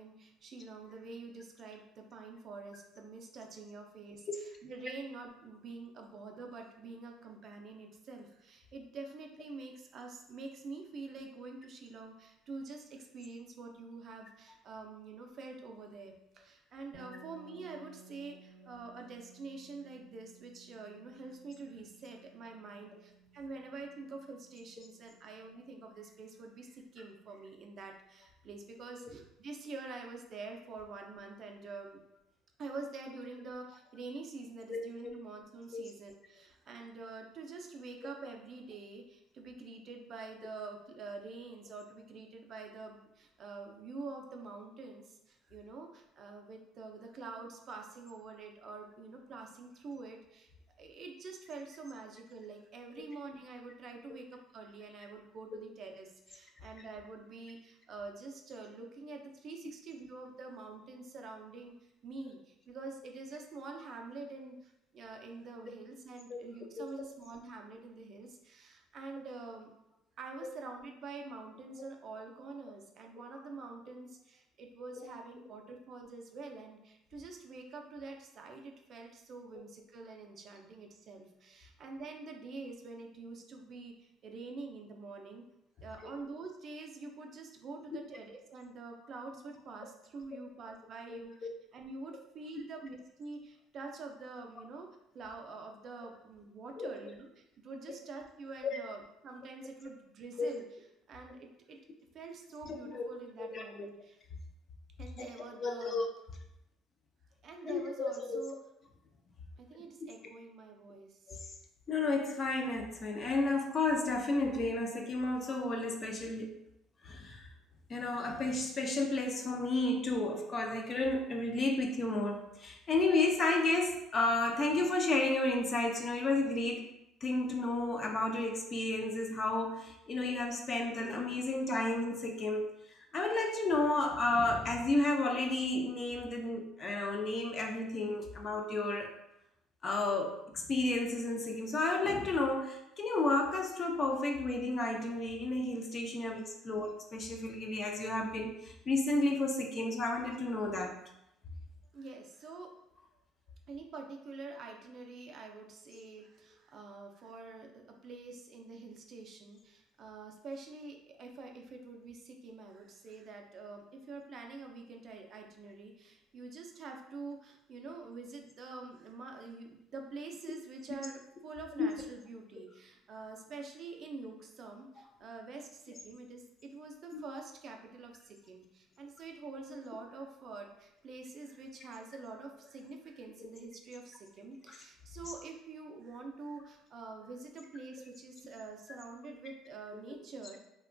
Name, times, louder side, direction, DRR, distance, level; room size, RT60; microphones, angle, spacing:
voice 1, 0.0-32.0 32.6-50.5 50.8-61.7 62.0-69.7 70.2-85.4 85.8-94.9 95.1-97.3 97.6-100.6 101.1-101.8 102.1-104.2 105.0-106.0 107.4-108.6 109.6-111.2 151.9-152.7 153.7-190.6, right 3 dB, 40° right, 3 dB, 0.3 m, -47 dB
sound 1, 16.9-26.7, right 3 dB, 50° left, 1.1 m, -59 dB
voice 2, 103.4-103.9 105.2-105.3 105.6-106.1 107.7-108.4 111.3-111.5 111.9-116.6 117.0-117.5 117.9-126.8 127.2-139.1 139.8-150.9 171.8-171.9 177.1-177.2 184.7-184.8, left 2 dB, 30° left, 2 dB, 0.3 m, -32 dB
2.8 x 2.2 x 2.5 m, 0.84 s
cardioid pair, 145°, 0 cm